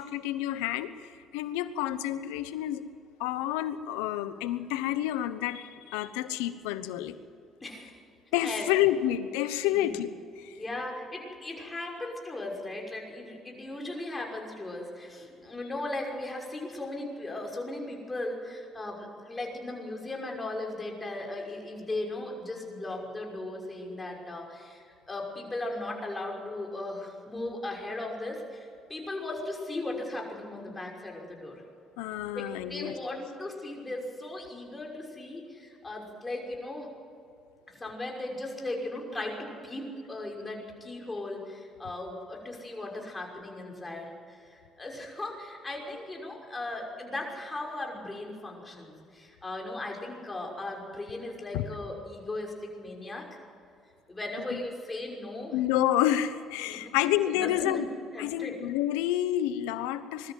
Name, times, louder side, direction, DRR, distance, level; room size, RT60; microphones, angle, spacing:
voice 1, 0.0-2.8 3.2-7.2 8.3-10.1 10.4-10.5 32.0-33.0 51.5-51.6 55.5-57.9 58.2-60.3, left 12 dB, 90° left, 13 dB, 0.9 m, -29 dB
voice 2, 7.6-8.0 8.4-8.7 9.7-10.0 10.6-31.6 32.3-36.9 37.7-53.3 54.1-55.5 56.7-56.8 57.3-57.9 58.1-58.5, left 2 dB, 20° left, 0 dB, 5.9 m, -37 dB
21.5 x 13.5 x 9.1 m, 2.5 s
supercardioid pair, 75°, 0 cm